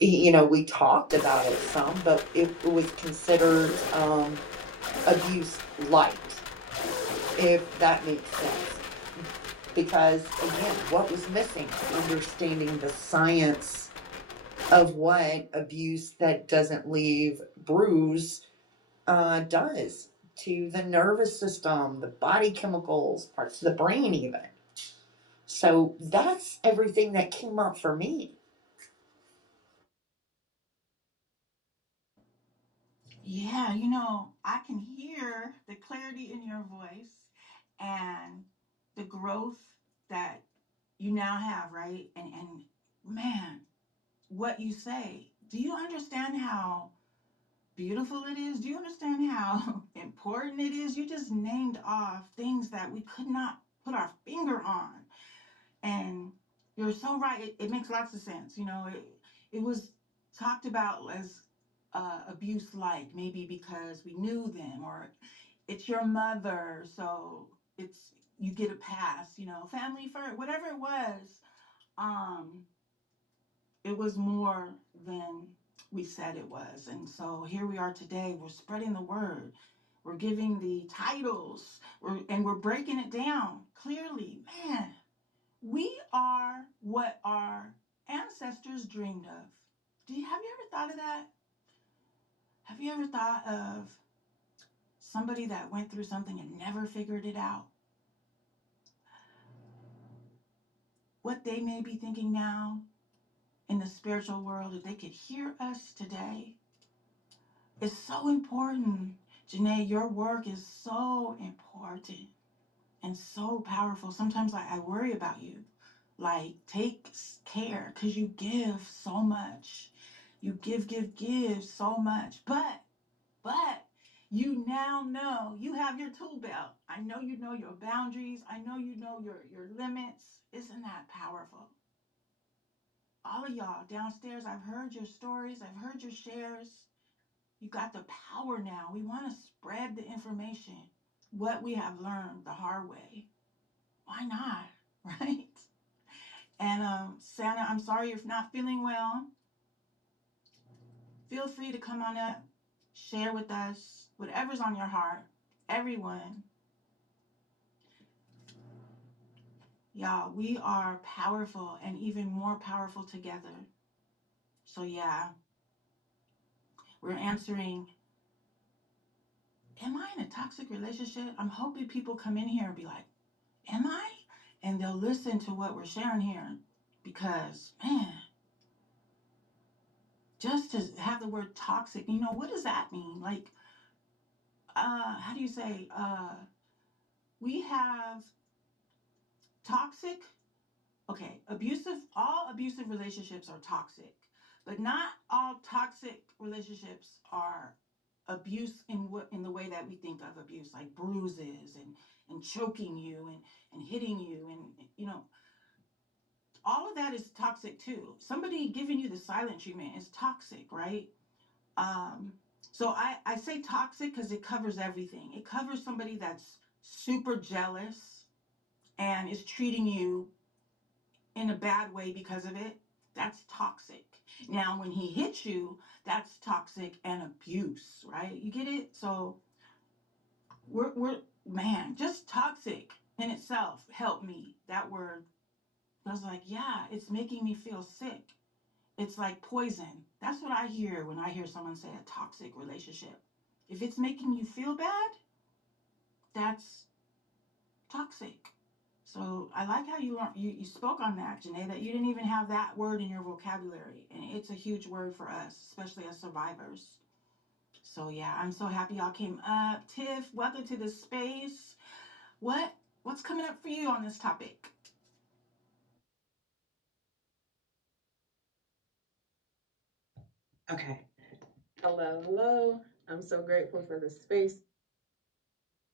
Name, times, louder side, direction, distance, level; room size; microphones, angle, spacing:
voice 1, 0.0-4.4 5.1-6.4 7.4-9.3 9.7-13.9 14.7-18.4 19.1-20.0 20.4-24.5 24.8-24.9 25.5-28.3, equal, 25° right, 0.7 m, -26 dB
sound 1, 1.1-14.8, left 5 dB, 80° left, 0.4 m, -36 dB
voice 2, 33.1-37.1 37.4-38.4 39.0-39.7 40.1-40.4 41.0-42.6 43.0-43.6 44.3-45.2 45.5-46.9 47.8-53.5 53.8-56.3 56.8-59.9 60.3-61.4 61.9-67.5 67.8-68.1 68.4-71.7 72.0-72.6 73.8-75.5 75.9-79.7 80.0-85.0 85.6-87.7 88.1-89.5 90.1-91.2 92.6-94.0 95.0-97.6 99.1-100.3 101.2-102.8 103.7-106.5 107.8-112.3 113.0-122.8 123.4-131.6 133.2-136.8 137.7-140.8 141.3-143.2 144.1-144.8 145.0-145.6 146.1-149.2 151.3-152.4 152.9-155.2 155.7-156.4 158.5-159.0 159.9-163.6 164.7-165.3 166.8-167.8 169.8-173.0 173.6-176.6 177.1-178.3 180.4-183.8 184.8-186.5 187.4-188.3 189.6-190.3 191.1-194.1 194.4-197.7 198.3-204.7 205.0-205.2 206.6-211.0 211.8-212.3 212.7-216.6 216.8-218.2 219.0-220.3 221.4-222.7 223.1-224.0 224.3-229.3 229.6-229.7 230.6-231.2 231.5-232.8 233.2-235.2 236.1-238.2 239.0-243.2 243.7-245.1 246.3-246.8 247.9-248.3 249.1-257.0 257.8-262.7 263.0-264.5, left 1 dB, 15° left, 0.6 m, -36 dB
voice 3, 270.7-271.3 271.8-272.8 273.1-274.6, right 3 dB, 80° right, 0.8 m, -31 dB
2.3 x 2.3 x 2.8 m
head